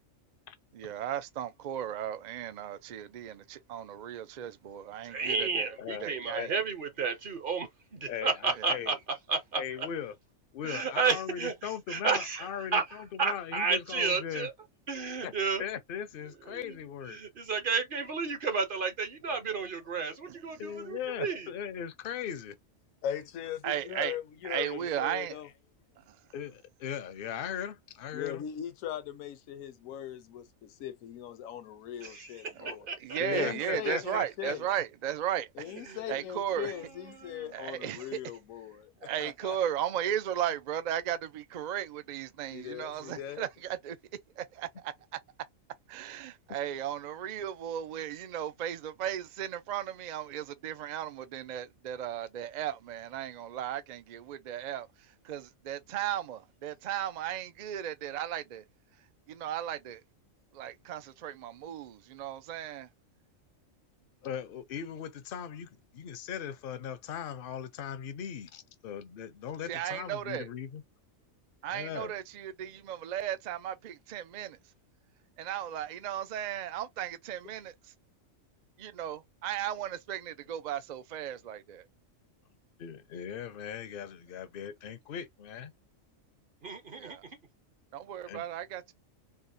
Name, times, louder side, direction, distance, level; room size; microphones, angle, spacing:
voice 1, 0.7-5.7 6.0-6.5 8.6-8.7 20.3-20.4 23.6-24.2 24.4-25.3 26.1-26.2 32.6-35.5 35.9-36.7 37.5-38.2 39.0-44.0 44.4-44.9 45.9-54.9 55.2-58.6 59.3-60.0 60.5-62.9 69.7-70.5 71.6-74.6 75.4-77.7 78.8-81.9 86.9-87.2 87.9-88.9, right 10 dB, 75° right, 0.4 m, -36 dB
voice 2, 5.0-9.6 10.6-12.9 13.2-14.5 14.9-15.6 16.5-16.8 17.1-21.5 32.0-33.4 35.8-36.0 36.5-36.8 37.2-37.5 86.6-87.2, right 4 dB, 50° right, 0.8 m, -32 dB
voice 3, 8.1-9.0 9.5-10.1 10.5-14.5 15.2-15.3 15.6-17.2 19.3-19.4 20.6-22.6 26.3-28.4 33.2-34.5 64.2-70.8 71.7-72.1 82.8-85.7 88.2-88.4, left 8 dB, 60° left, 0.6 m, -39 dB
voice 4, 23.0-25.5 28.1-32.9 33.3-34.7 35.6-39.6 42.5-43.4, left 10 dB, 80° left, 1.0 m, -39 dB
3.5 x 2.5 x 2.6 m
omnidirectional pair, 1.4 m